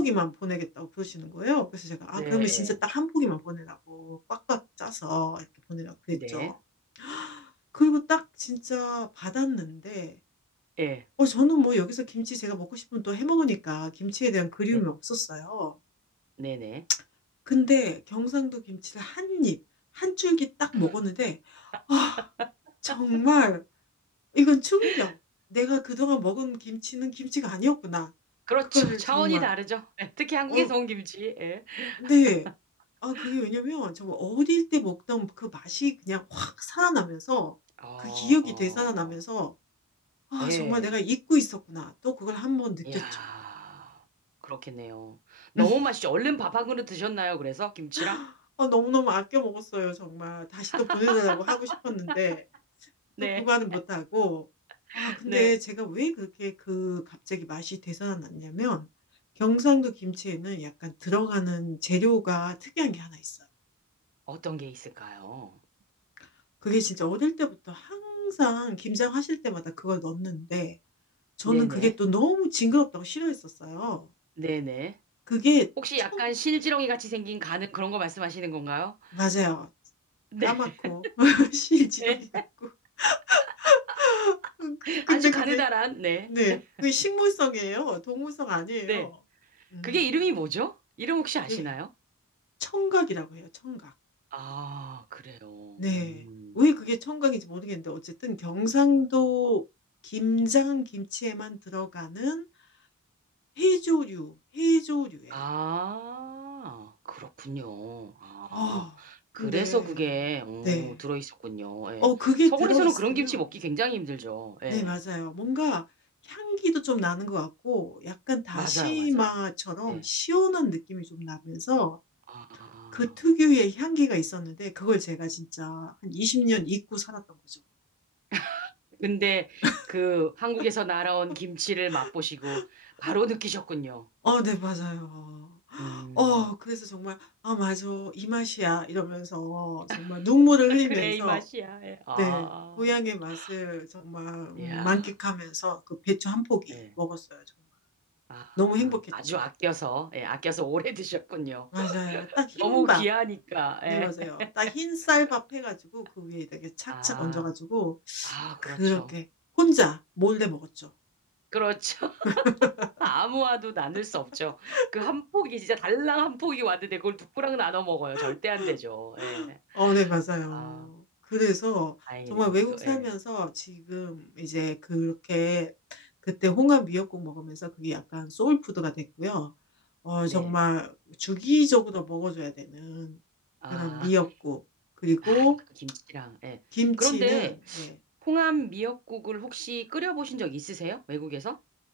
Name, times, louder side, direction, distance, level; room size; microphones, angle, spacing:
voice 1, 0.0-4.2 4.5-6.6 7.0-7.5 7.7-10.1 11.2-15.7 17.5-19.6 20.0-21.4 21.9-22.2 22.8-23.6 24.3-25.1 25.5-28.1 28.7-29.4 30.5-30.7 32.0-32.4 33.0-37.5 38.0-39.5 40.3-43.0 45.6-45.7 48.0-48.3 48.6-51.6 51.8-52.4 53.4-54.4 54.9-57.0 57.3-58.9 59.4-63.3 66.6-70.7 71.4-73.3 73.6-74.1 75.3-75.7 79.1-79.7 80.4-82.0 83.0-84.8 85.1-85.6 86.3-89.1 89.7-90.0 91.5-91.6 92.6-93.9 95.8-96.2 96.5-99.6 100.0-102.5 103.6-105.4 108.5-108.9 109.4-109.9 110.6-111.0 112.0-112.9 113.1-113.3 114.7-115.8 116.3-122.0 122.9-127.2 129.6-129.8 131.9-132.1 132.5-132.6 133.1-133.2 134.2-137.2 137.4-141.4 142.2-142.5 142.8-145.8 146.1-147.4 148.6-149.0 151.7-153.0 153.9-158.4 158.6-159.2 159.6-160.9 162.2-162.3 164.7-164.9 168.2-168.7 169.2-171.0 171.3-171.9 172.3-176.0 176.4-178.9 179.2-179.5 180.0-180.9 181.2-183.2 183.7-184.6 185.0-185.6 186.7-187.5 187.8-187.9, left 2 dB, 50° left, 0.6 m, -26 dB
voice 2, 2.1-2.8 6.1-6.5 10.8-11.0 14.7-14.8 16.4-16.8 21.7-21.8 22.9-23.0 24.8-25.1 28.5-32.1 33.1-33.4 37.8-39.1 40.4-40.9 42.8-44.0 44.4-48.2 50.6-51.8 52.1-52.2 53.2-53.5 54.9-55.5 64.3-65.6 71.5-71.9 74.4-74.9 75.8-79.2 80.3-80.6 82.0-82.4 83.4-83.5 84.8-86.3 88.9-89.1 89.8-91.9 94.3-96.6 105.3-112.1 112.5-114.9 118.5-119.3 119.8-120.0 122.3-123.0 128.3-128.7 129.0-134.0 135.8-136.3 139.9-140.3 140.7-142.9 143.3-143.5 144.6-145.0 146.7-146.8 148.3-154.1 154.4-154.5 156.9-157.5 158.2-159.1 161.5-162.5 163.0-170.1 170.5-170.9 172.1-173.0 180.3-180.5 183.6-184.1 185.2-185.5 185.8-186.6 187.0-187.9 188.2-191.6, right 5 dB, 35° right, 0.4 m, -31 dB
3.5 x 2.3 x 2.5 m
head